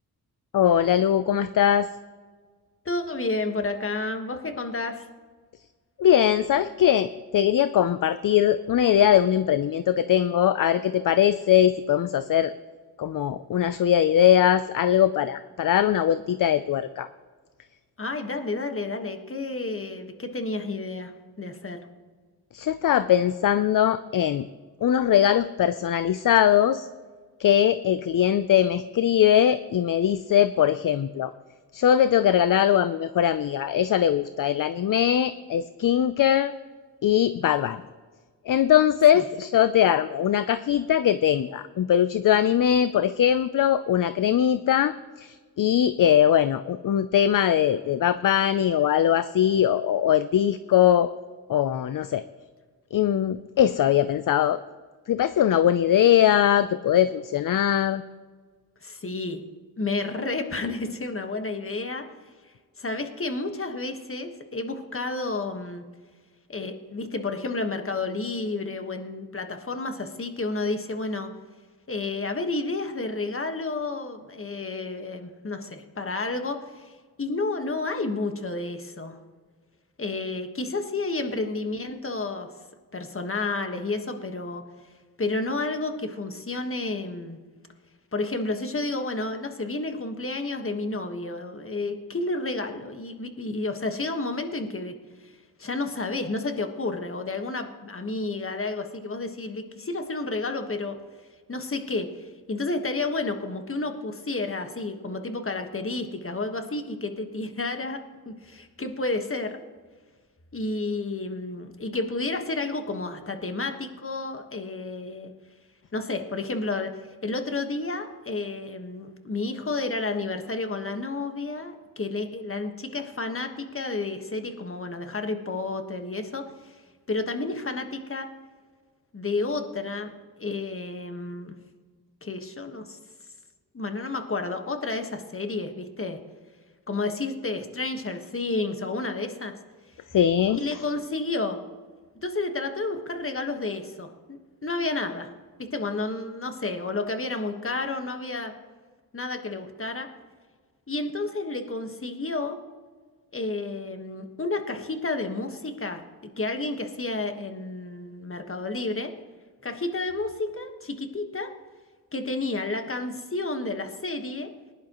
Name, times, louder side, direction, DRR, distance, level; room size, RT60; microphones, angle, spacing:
voice 1, 0.5-1.9 6.0-12.5 13.0-17.1 22.5-24.5 24.8-26.9 27.4-31.3 31.7-36.5 37.0-37.8 38.5-51.1 51.5-52.2 52.9-54.6 55.1-58.0 140.1-140.6, left 10 dB, 55° left, 13 dB, 0.5 m, -21 dB
voice 2, 2.8-5.1 18.0-21.1 21.4-21.8 39.1-39.2 58.8-59.4 59.8-62.0 62.8-65.8 66.5-71.3 71.9-79.2 80.0-82.5 82.9-84.6 85.2-87.4 88.1-94.9 95.2-95.3 95.6-101.0 101.5-109.6 110.5-115.3 115.9-116.9 117.2-126.8 127.1-128.3 129.1-131.5 132.2-133.0 133.7-136.2 136.9-139.5 140.5-141.6 142.2-145.3 145.6-148.5 149.1-150.1 150.9-152.6 153.3-156.0 156.4-159.1 159.6-161.5 162.1-164.5, left 3 dB, 35° left, 6 dB, 1.4 m, -31 dB
20.0 x 11.0 x 3.0 m, 1.5 s
cardioid pair, 75°, 39 cm